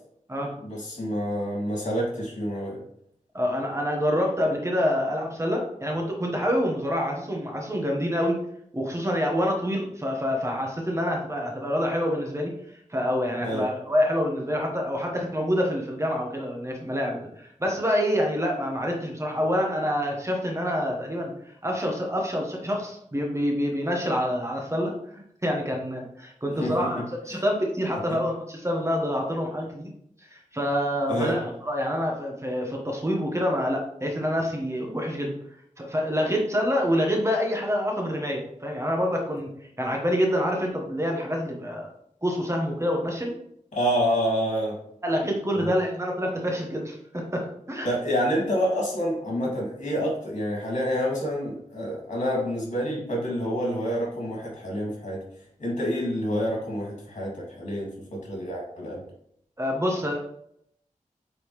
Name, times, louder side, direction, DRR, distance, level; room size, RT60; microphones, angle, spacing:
voice 1, 0.6-2.8 13.4-13.7 26.6-26.9 27.3-27.4 31.1-31.3 43.7-44.8 45.5-45.7 47.8-55.2 55.6-59.0, equal, 65° left, -3 dB, 2.6 m, -28 dB
voice 2, 3.3-8.3 8.7-12.5 12.9-21.3 21.6-29.9 30.3-35.3 35.8-39.5 39.8-41.9 42.2-43.3 45.0-47.9 59.6-60.2, equal, 20° right, 0 dB, 1.2 m, -27 dB
8.5 x 3.9 x 3.2 m, 0.72 s
wide cardioid pair, 100°, 14 cm